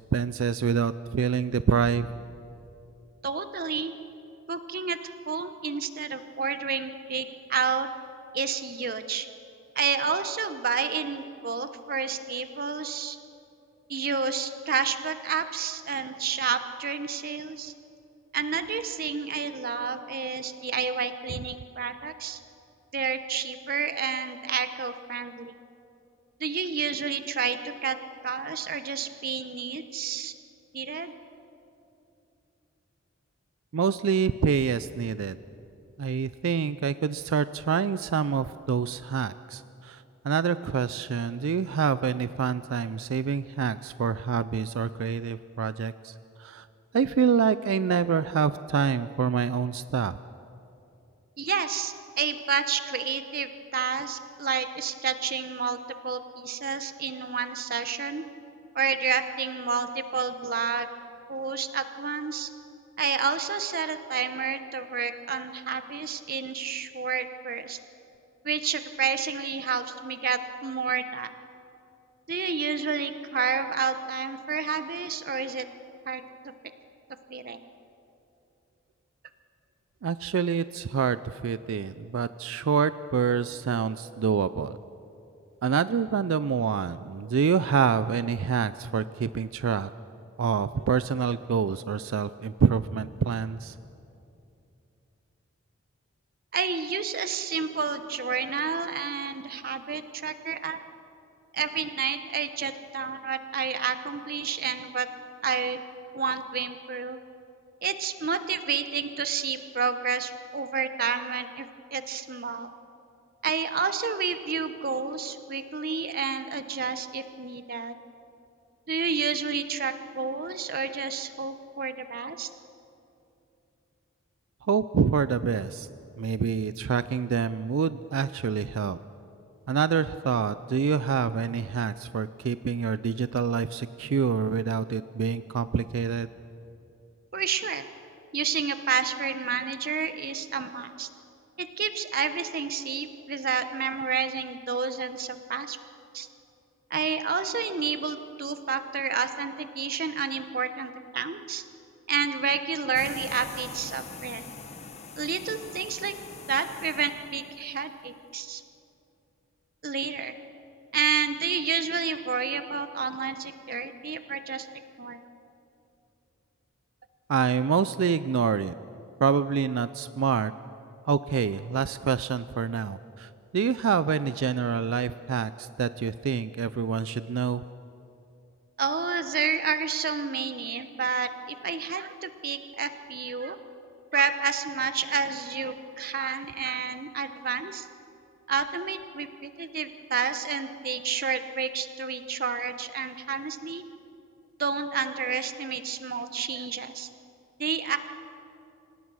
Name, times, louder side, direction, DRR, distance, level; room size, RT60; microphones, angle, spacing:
voice 1, 0.1-2.1 33.7-35.4 36.0-46.7 46.9-50.2 80.0-84.7 85.6-89.9 90.4-93.8 124.6-125.9 126.2-129.0 129.7-136.3 167.3-168.7 169.2-170.5 171.0-177.6, right 6 dB, 80° right, 16 dB, 0.4 m, -26 dB
voice 2, 3.2-3.9 4.5-5.0 5.3-7.9 8.3-9.3 9.8-13.2 13.9-17.7 18.3-22.4 22.9-25.5 26.4-28.0 28.2-30.3 30.7-31.1 51.4-55.8 56.0-58.2 58.7-60.9 61.3-62.5 63.0-67.8 68.4-71.3 72.3-75.7 76.1-76.2 77.3-77.6 96.5-100.8 101.5-105.1 105.4-105.8 106.1-107.2 107.8-111.7 111.9-112.7 113.4-118.0 118.9-122.5 137.3-137.8 138.3-141.1 141.6-145.8 146.1-146.3 146.9-151.6 152.1-154.4 155.2-156.1 156.5-158.6 159.8-160.4 160.9-164.7 165.0-165.2 178.8-183.6 184.1-187.9 188.5-193.8 194.6-197.1 197.6-198.0, right 6 dB, 45° right, 11 dB, 0.9 m, -30 dB
sound 1, 152.9-157.7, left 4 dB, 30° left, 1.2 m, -43 dB
25.5 x 18.5 x 6.2 m, 2.8 s
head